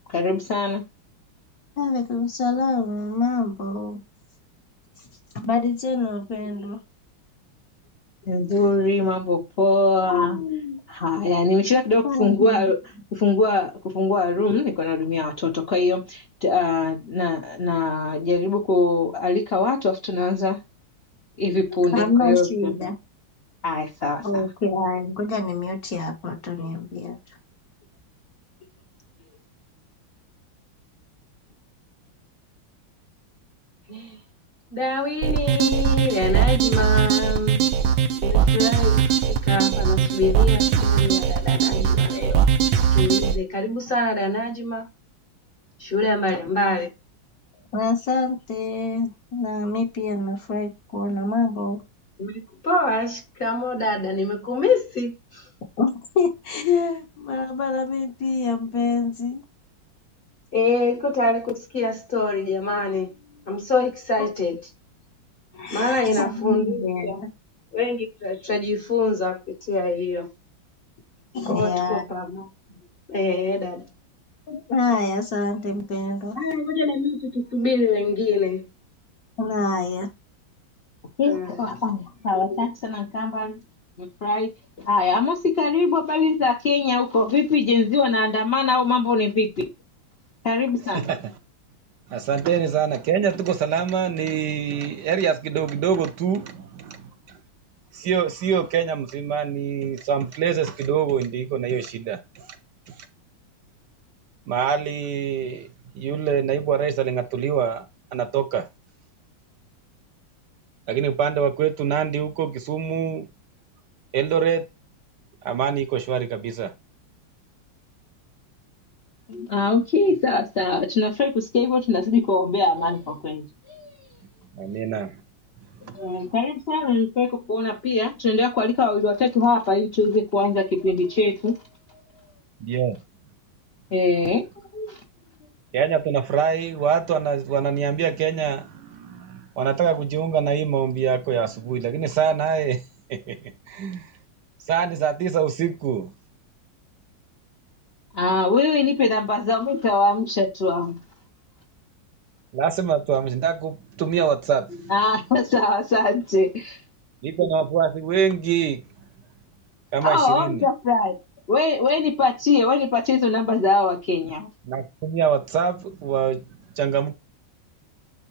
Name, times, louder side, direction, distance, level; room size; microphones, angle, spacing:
voice 1, 0.1-0.8 8.3-10.4 10.9-12.8 13.1-20.6 21.4-22.9 23.6-24.4 81.2-83.6 84.0-84.5 84.8-89.7 90.4-91.1 119.3-123.9 125.9-131.6 133.9-134.4 134.7-135.0 148.1-151.0 154.7-156.8 160.0-161.2 161.5-164.5, left 3 dB, 80° left, 0.5 m, -22 dB
voice 2, 1.8-4.0 5.3-6.8 10.1-10.8 12.0-12.7 21.9-22.9 24.2-27.2 47.7-51.8 55.8-59.4 64.2-64.3 65.5-67.3 71.3-72.0 74.5-76.4 79.4-80.1 82.3-82.6, left 4 dB, 60° left, 1.1 m, -25 dB
voice 3, 34.7-37.7 38.1-44.9 45.8-46.9 52.2-55.5 60.5-63.1 63.5-64.6 65.7-67.2 67.7-70.3 71.5-72.5 73.1-73.9 76.4-78.6 81.2-81.6, left 3 dB, 45° left, 0.7 m, -25 dB
sound 1, 35.2-43.4, right 8 dB, 90° right, 1.5 m, -20 dB
voice 4, 90.9-91.3 92.1-97.0 97.9-102.5 102.9-103.0 104.5-105.7 105.9-107.8 108.1-108.7 110.9-113.3 114.1-114.6 115.4-116.7 124.6-125.1 125.9-126.0 132.6-133.0 135.7-142.8 143.1-143.4 143.7-144.1 144.7-146.1 152.5-154.9 157.2-158.8 159.9-160.7 164.7-166.4 166.8-167.1, right 8 dB, 75° right, 1.0 m, -24 dB
9.6 x 3.4 x 3.0 m
omnidirectional pair, 2.2 m